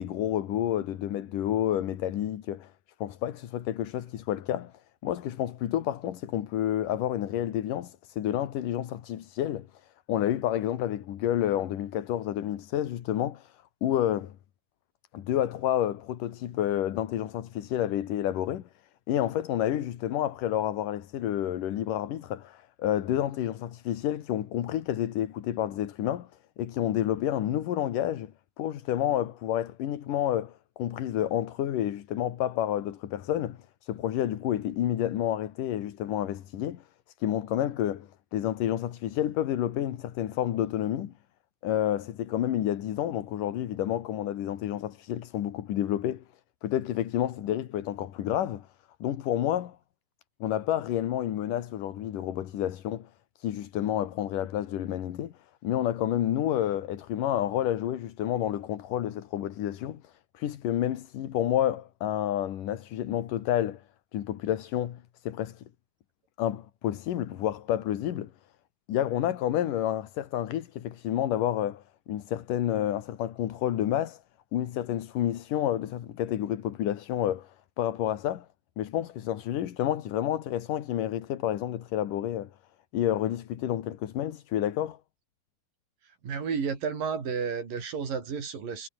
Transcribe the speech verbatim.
des gros robots de deux mètres de haut, euh, métalliques. Je pense pas que ce soit quelque chose qui soit le cas. Moi, ce que je pense plutôt, par contre, c'est qu'on peut avoir une réelle déviance, c'est de l'intelligence artificielle. On l'a eu par exemple avec Google euh, en deux mille quatorze à deux mille seize, justement, où euh, deux à trois euh, prototypes euh, d'intelligence artificielle avaient été élaborés. Et en fait, on a eu justement, après leur avoir laissé le, le libre arbitre, euh, deux intelligences artificielles qui ont compris qu'elles étaient écoutées par des êtres humains et qui ont développé un nouveau langage pour justement euh, pouvoir être uniquement euh, comprises euh, entre eux et justement pas par euh, d'autres personnes. Ce projet a du coup été immédiatement arrêté et justement investigué, ce qui montre quand même que les intelligences artificielles peuvent développer une certaine forme d'autonomie. Euh, c'était quand même il y a dix ans, donc aujourd'hui, évidemment, comme on a des intelligences artificielles qui sont beaucoup plus développées, peut-être qu'effectivement cette dérive peut être encore plus grave. Donc pour moi, on n'a pas réellement une menace aujourd'hui de robotisation qui justement euh, prendrait la place de l'humanité, mais on a quand même, nous, euh, êtres humains, un rôle à jouer justement dans le contrôle de cette robotisation, puisque même si pour moi, un assujettissement total d'une population, c'est presque impossible, voire pas plausible, il y a, on a quand même un certain risque effectivement d'avoir euh, une certaine, euh, un certain contrôle de masse ou une certaine soumission euh, de certaines catégories de population euh, par rapport à ça. Mais je pense que c'est un sujet justement qui est vraiment intéressant et qui mériterait par exemple d'être élaboré euh, et euh, rediscuté dans quelques semaines, si tu es d'accord. Mais oui, il y a tellement de, de choses à dire sur le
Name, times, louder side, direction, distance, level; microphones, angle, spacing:
voice 1, 0.0-2.7 3.0-4.7 5.0-14.4 15.1-18.7 19.1-26.3 26.6-36.8 37.2-41.1 41.6-46.2 46.6-48.7 49.0-49.8 50.4-53.1 53.4-55.3 55.6-63.8 64.1-65.6 66.4-68.3 68.9-71.8 72.1-74.2 74.5-78.5 78.8-82.5 82.9-85.0, left 11 dB, 75° left, 3.1 m, -29 dB
voice 2, 86.2-88.9, right 6 dB, 80° right, 6.2 m, -32 dB
omnidirectional pair, 3.8 m